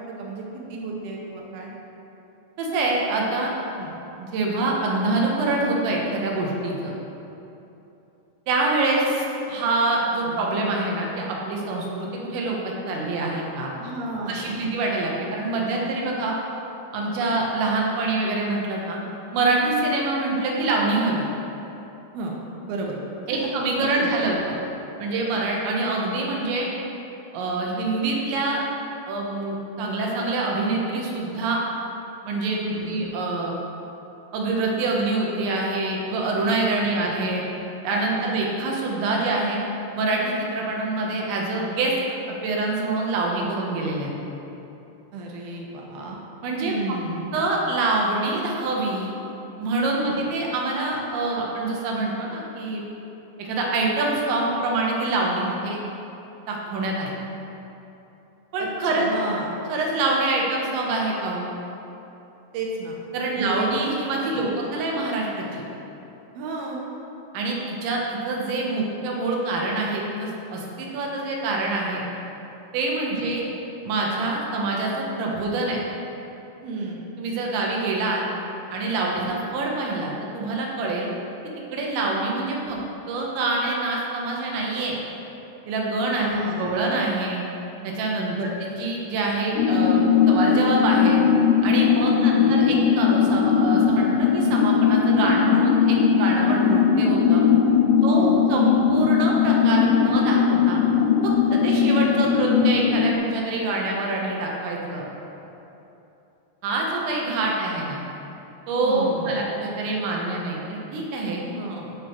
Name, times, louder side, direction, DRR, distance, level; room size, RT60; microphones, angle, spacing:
voice 1, 0.0-1.7 3.8-4.0 10.2-10.5 13.8-14.6 17.3-17.5 22.1-22.3 22.7-23.0 23.3-23.5 23.8-24.1 32.7-33.1 36.9-37.1 38.2-38.4 45.1-46.2 46.6-47.3 50.0-50.2 58.6-59.6 62.5-63.0 63.3-63.7 64.3-64.4 66.3-66.8 73.1-73.3 76.6-77.0 86.2-86.8 88.3-88.5 92.1-92.6 98.0-98.4 108.8-109.4 111.4-111.9, right 2 dB, 65° right, -1 dB, 2.8 m, -32 dB
voice 2, 2.6-3.5 4.3-6.9 8.5-13.7 14.3-16.4 16.9-19.0 19.3-21.2 23.3-24.6 25.0-26.7 27.3-28.6 29.1-31.6 32.3-33.5 34.3-37.4 37.8-39.6 39.9-41.9 42.3-44.1 46.4-46.8 47.3-49.1 49.6-52.8 53.4-55.8 56.5-57.1 58.5-59.1 59.7-61.5 63.1-65.6 67.3-72.0 72.7-73.4 73.8-75.8 77.2-78.2 78.7-81.1 81.7-82.8 83.1-85.0 85.7-86.3 86.6-87.4 87.8-88.4 88.8-91.2 91.6-97.4 98.0-100.8 101.2-105.0 106.6-108.0 108.7-111.4, right 2 dB, 85° right, -2 dB, 3.6 m, -25 dB
sound 1, 89.6-103.1, left 6 dB, 85° left, 2.9 m, -19 dB
15.5 x 5.4 x 4.6 m, 2.9 s
omnidirectional pair, 5.1 m